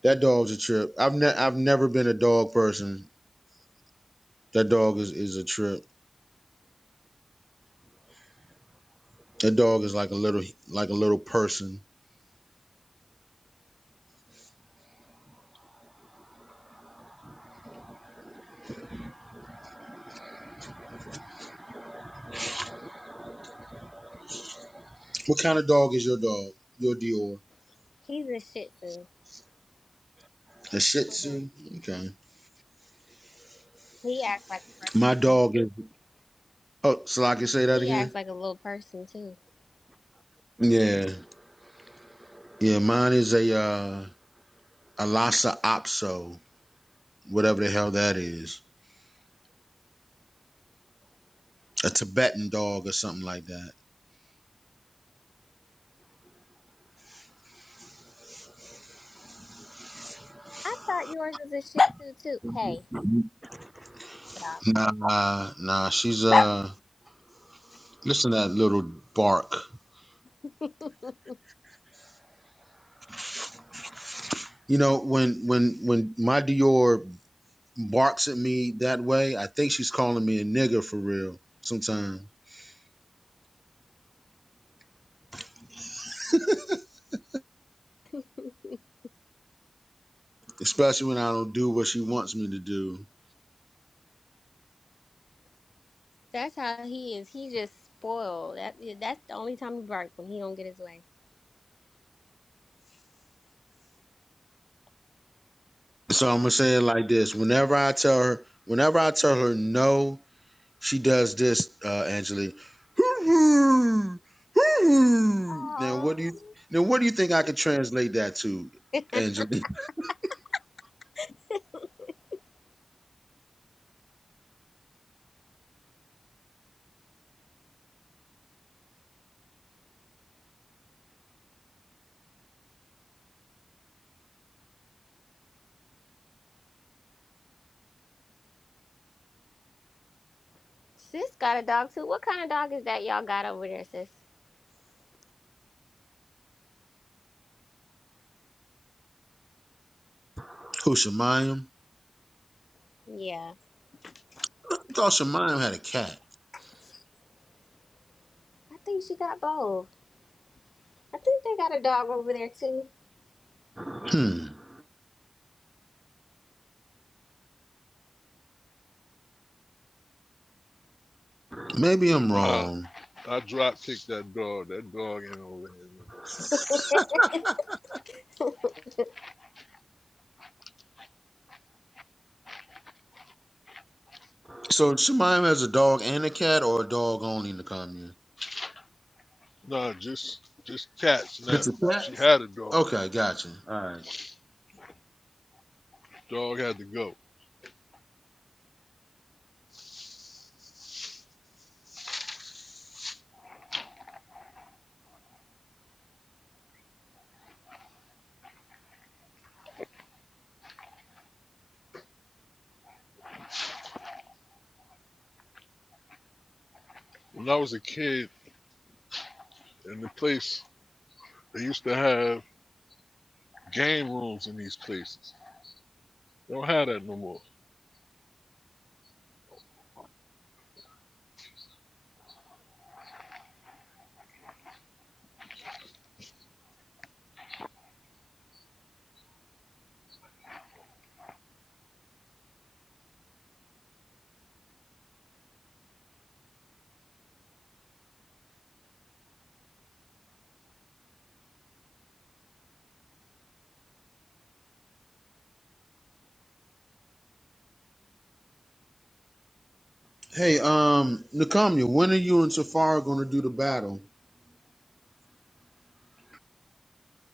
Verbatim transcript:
That dog's a trip. I've ne- I've never been a dog person. That dog is, is a trip. That dog is like a little like a little person. What kind of dog is your dog? Your Dior? He's a Shih Tzu. A Shih Tzu? Okay. He acts like a person. My dog is... Oh, so I can say that he again? He acts like a little person, too. Yeah. Yeah, mine is a uh, a Lhasa Apso, whatever the hell that is. A Tibetan dog or something like that. I thought yours was a Shih Tzu, too. Hey. Nah, nah, she's uh listen to that little bark. You know, when when when my Dior barks at me that way, I think she's calling me a nigger for real sometimes. Especially when I don't do what she wants me to do. That's how he is. He just spoiled. That that's the only time he barks, when he don't get his way. So I'm gonna say it like this: whenever I tell her, whenever I tell her no, she does this, uh, Angelique. Now what do you? Now what do you think I could translate that to, Angelique? Sis got a dog too. What kind of dog is that y'all got over there, sis? Who, Shemayim? Yeah. I thought Shemayim had a cat. I think she got both. I think they got a dog over there too. Hmm. Maybe I'm wrong. Uh, I drop kicked that dog. That dog ain't over here. So Shemayim has a dog and a cat, or a dog only in the commune? No, just just cats. Now. It's a cat? She had a dog. Okay, gotcha. All right. Dog had to go. When I was a kid, in the place, they used to have game rooms in these places. They don't have that no more. Hey, um, Nakamia, when are you and Safari going to do the battle?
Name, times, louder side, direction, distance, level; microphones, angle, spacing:
voice 1, 0.0-3.0 4.5-5.8 9.4-11.8 16.8-26.5 26.8-27.4 29.3-29.4 30.6-32.1 34.9-35.9 36.8-38.1 40.6-41.3 42.0-44.1 45.0-46.4 47.2-48.6 51.8-53.7 57.1-57.2 57.8-57.9 58.2-58.9 59.1-61.1 62.4-66.6 68.0-69.7 73.1-77.2 77.8-81.4 81.6-82.2 82.5-82.7 85.3-85.5 85.7-86.8 87.1-87.2 90.6-93.0 106.1-110.2 110.8-112.7 113.0-114.2 114.5-116.4 116.7-118.7 119.1-120.1 150.4-151.7 154.6-156.2 163.8-164.8 171.5-172.8 176.1-177.8 178.1-178.2 184.5-188.1 191.5-192.1 192.7-194.0 260.3-264.0, right 1 dB, 15° right, 4.8 m, -25 dB
voice 2, 28.1-29.1 31.2-31.4 34.0-34.9 37.7-39.4 60.6-62.8 64.4-64.6 66.3-66.5 70.4-71.4 88.1-88.8 96.3-97.7 98.0-101.0 115.5-116.5 117.4-117.5 118.9-119.5 121.2-122.4 141.1-144.1 153.1-153.5 154.0-154.1 156.5-156.6 158.9-159.9 161.2-162.9 176.4-177.4 178.1-179.1, left 4 dB, 90° left, 2.4 m, -31 dB
voice 3, 172.3-172.7 172.9-176.0 179.6-179.7 180.4-180.5 181.0-181.1 182.5-182.8 183.2-183.3 183.7-183.8 188.4-188.7 189.6-190.4 190.7-191.7 192.0-192.8 194.0-194.3 194.8-194.9 196.1-197.1 199.7-200.5 200.8-201.2 201.9-203.2 203.4-204.6 207.7-207.8 209.7-209.8 210.6-210.7 211.9-212.0 213.2-214.2 217.3-218.3 219.1-219.3 219.8-220.6 221.2-222.4 223.7-225.7 226.5-227.4 230.0-230.1 231.4-231.7 232.9-233.4 234.4-234.8 235.4-235.9 236.2-236.3 237.4-237.7 240.4-240.6 241.2-241.3, left 2 dB, 45° left, 3.1 m, -32 dB
wide cardioid pair, 70°, 0 cm